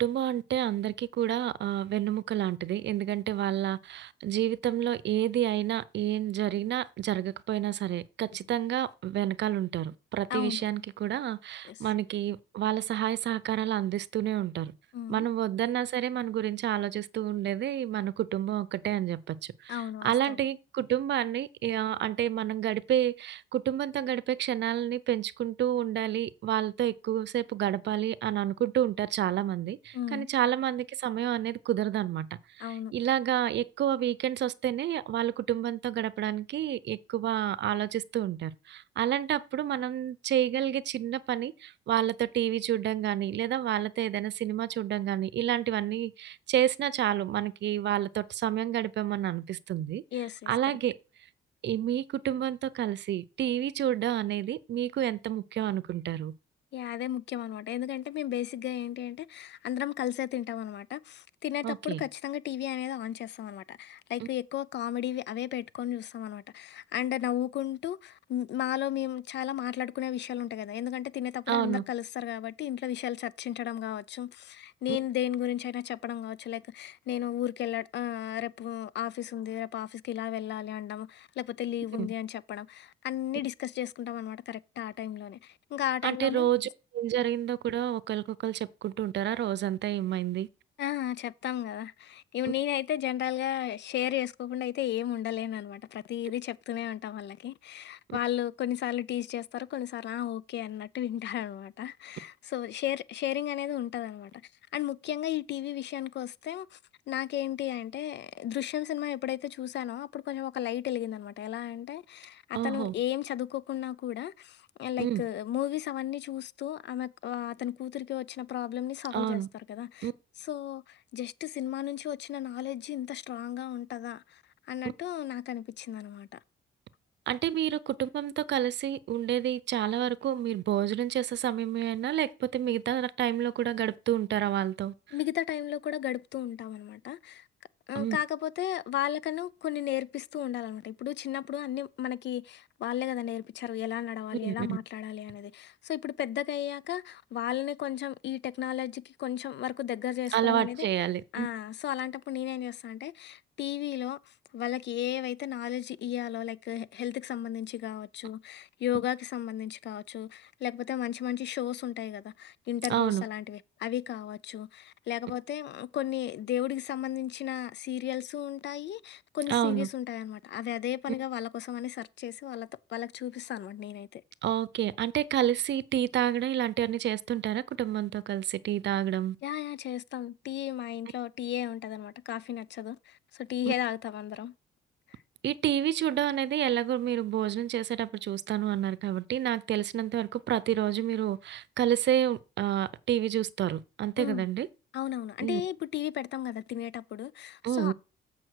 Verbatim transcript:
కుటుంబం అంటే అందరికీ కూడా ఆహ్, వెన్నెముక లాంటిది. ఎందుకంటే వాళ్ళ జీవితంలో ఏది అయినా, ఏం జరిగినా, జరగకపోయినా సరే ఖచ్చితంగా వెనకాలుంటారు. ప్రతి అవును. విషయానికి కూడా యెస్. మనకి వాళ్ళ సహాయ సహకారాలు అందిస్తూనే ఉంటారు. హ్మ్. మనం వద్దన్నా సరే మన గురించి ఆలోచిస్తూ ఉండేది మన కుటుంబం ఒక్కటే అని జెప్పొచ్చు. అవును. వాస్తవం. అలాంటి కుటుంబాన్ని ఆహ్, అంటే మనం గడిపే కుటుంబంతో గడిపే క్షణాలని పెంచుకుంటూ ఉండాలి. వాళ్ళతో ఎక్కువ సేపు గడపాలి అని అనుకుంటూ ఉంటారు చాలామంది. హ్మ్. కానీ చాలామందికి సమయం అనేది కుదరదనమాట. అవును. ఇలాగా ఎక్కువ వీకెండ్స్ ఒస్తేనే వాళ్ళ కుటుంబంతో గడపడానికి ఎక్కువ ఆలోచిస్తూ ఉంటారు. అలాంటప్పుడు మనం చేయగలిగే చిన్న పని వాళ్ళతో టీవీ చూడడం గానీ, లేదా వాళ్ళతో ఏదైనా సినిమా చూడడం గానీ, ఇలాంటివన్నీ చేసినా చాలు మనకి వాళ్ళతోటి సమయం గడిపామని అనిపిస్తుంది. యెస్. యెస్. అలాగే కరెక్ట్. ఈ మీ కుటుంబంతో కలిసి టీవీ చూడడం అనేది మీకు ఎంత ముఖ్యం అనుకుంటారు? యాహ్! అదే ముఖ్యమనమాట. ఎందుకంటే మేము బేసిక్‌గా ఏంటి అంటే అందరం కలిసే తింటామనమాట. తినేటప్పుడు ఓకే. ఖచ్చితంగా టీవీ అనేది ఆన్ చేస్తామనమాట. లైక్ హ్మ్. ఎక్కువ కామెడీవి అవే పెట్టుకొని చూస్తామనమాట. అండ్ నవ్వుకుంటూ హ్మ్, మాలో మేము చాలా మాట్లాడుకునే విషయాలుంటాయి కదా! ఎందుకంటే తినేటప్పుడే అవును. అందరూ కలుస్తారు కాబట్టి ఇంట్లో విషయాలు చర్చించడం గావచ్చు, హ్మ్. నేను దేని గురించైనా చెప్పడం గావచ్చు, లైక్ నేను ఊరికెళ్ళ ఆహ్, రేపు ఆఫీసుంది, రేపు ఆఫీస్‌కి ఇలా వెళ్ళాలి అనడం, లేకపోతే లీవ్ హ్మ్. ఉంది అని చెప్పడం, అన్నీ డిస్కస్ చేసుకుంటామనమాట కరెక్ట్ ఆ టైంలోనే. ఇంకా ఆ అంటే టైంలోనే రోజు ఏం జరిగిందో కూడా ఒకళ్ళకొకళ్ళు చెప్పుకుంటూ ఉంటారా? రోజంతా ఏమైంది? ఆ! చెప్తాం గదా! ఇవి హ్మ్. నేనైతే జనరల్‌గా షేర్ చేసుకోకుండా అయితే ఏమి ఉండలేననమాట. ప్రతీదీ చెప్తూనే ఉంటా వాళ్ళకి. హ్మ్. వాళ్ళు కొన్నిసార్లు టీజ్ చేస్తారు. కొన్నిసార్లు ఆ! ఓకే అన్నట్టు వింటారనమాట. సో, షేర్ షేరింగ్ అనేది ఉంటదనమాట. అండ్ ముఖ్యంగా ఈ టీవీ విషయానికొస్తే నాకేంటి అంటే 'దృశ్యం' సినిమా ఎప్పుడైతే చూసానో అప్పుడు కొంచెం ఒక లైట్ ఎలిగిందనమాట. ఎలా అంటే అతను ఓహో! ఏం చదువుకోకున్నా కూడా లైక్ హ్మ్. మూవీస్ అవన్నీ చూస్తూ ఆమె ఆహ్, అతని కూతురికి వచ్చిన ప్రాబ్లమ్‌ని సాల్వ్ అవును. చేస్తారు కదా! హ్మ్. సో, జస్ట్ సినిమా నుంచి వచ్చిన నాలెడ్జ్ ఇంత స్ట్రాంగ్‌గా ఉంటదా? హ్మ్. అన్నట్టు నాకనిపిచ్చిందనమాట. అంటే మీరు కుటుంబంతో కలిసి ఉండేది చాలా వరకు మీరు భోజనం చేసే సమయమేనా? లేకపోతే మిగతా టైంలో కూడా గడుపుతూ ఉంటారా వాళ్ళతో? మిగతా టైంలో కూడా గడుపుతూ ఉంటామనమాట. క ఆహ్, హ్మ్. కాకపోతే వాళ్ళకను కొన్ని నేర్పిస్తూ ఉండాలనమాట. ఇప్పుడు చిన్నప్పుడు అన్నీ మనకి వాళ్ళే గదా నేర్పిచ్చారు. ఎలా నడవాలి? హ్మ్. ఎలా హ్మ్. మాట్లాడాలి? అనేది. సో, ఇప్పుడు పెద్దగయ్యాక వాళ్ళని కొంచెం ఈ టెక్నాలజీకి కొంచెం వరకు దగ్గర చేసుకోవడం అలవాటు అనేది చేయాలి. ఆ! హ్మ్. సో, అలాంటప్పుడు నేనేం చేస్తా అంటే టీవీలో వాళ్ళకి ఏవైతే నాలెడ్జ్ ఇయ్యాలో లైక్ హెల్త్‌కి సంబంధించి గావచ్చు, హ్మ్. యోగాకి సంబంధించి కావచ్చు, లేకపోతే మంచి మంచి షోస్ ఉంటాయి గదా! ఇంటర్వ్యూస్ అవును. అలాంటివి. అవి కావచ్చు. లేకపోతే కొన్ని దేవుడికి సంబంధించిన సీరియల్స్ ఉంటాయి. కొన్ని అవును. సీరీస్ ఉంటాయనమాట. అవి అదే హ్మ్. పనిగా వాళ్ళ కోసమని సెర్చ్ చేసి వాళ్ళతో వాళ్ళకి చూపిస్తా అనమాట నేనైతే. ఓకే. అంటే కలిసి టీ తాగడం ఇలాంటివన్నీ చేస్తుంటారా? కుటుంబంతో కలిసి టీ తాగడం? యాహ్! యాహ్! చేస్తాం. టీ మా ఇంట్లో టీయే ఉంటదనమాట. కాఫీ నచ్చదు. సో, టీయే హ్మ్. తాగుతాం అందరం. ఈ టీవీ చూడడం అనేది ఎలాగో మీరు భోజనం చేసేటప్పుడు చూస్తాను అన్నారు కాబట్టి, నాకు తెలిసినంత వరకు ప్రతిరోజు మీరు కలిసే ఆహ్, టీవీ చూస్తారు. అంతే హ్మ్. గదండీ! అవునవును. అంటే హ్మ్. ఇప్పుడు టీవీ పెడతాం గదా! తినేటప్పుడు. సో, హ్మ్.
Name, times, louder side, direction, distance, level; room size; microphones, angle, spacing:
voice 1, 0.0-14.7 15.1-32.3 32.6-50.0 50.5-51.0 51.6-56.3 61.6-62.0 71.5-71.8 82.0-82.1 86.0-90.5 112.5-112.9 115.0-115.2 119.1-119.5 120.0-120.1 127.3-134.9 137.9-138.2 144.4-144.8 150.3-151.5 162.9-163.2 169.5-169.9 174.4-179.4 183.7-183.8 185.4-194.7 195.4-195.6 197.6-197.9, right 12 dB, 60° right, 0.6 m, -29 dB
voice 2, 10.3-10.7 11.6-11.8 14.9-15.2 19.7-20.4 29.9-30.3 32.6-32.9 50.1-50.5 56.7-86.5 90.8-104.3 104.7-106.8 107.1-120.1 120.4-124.4 124.7-126.4 135.1-137.5 137.9-150.9 151.3-174.2 179.4-184.5 194.2-194.4 194.9-197.9, left 12 dB, 65° left, 0.5 m, -34 dB
7.8 x 5.7 x 4.6 m
cardioid pair, 90°, 20 cm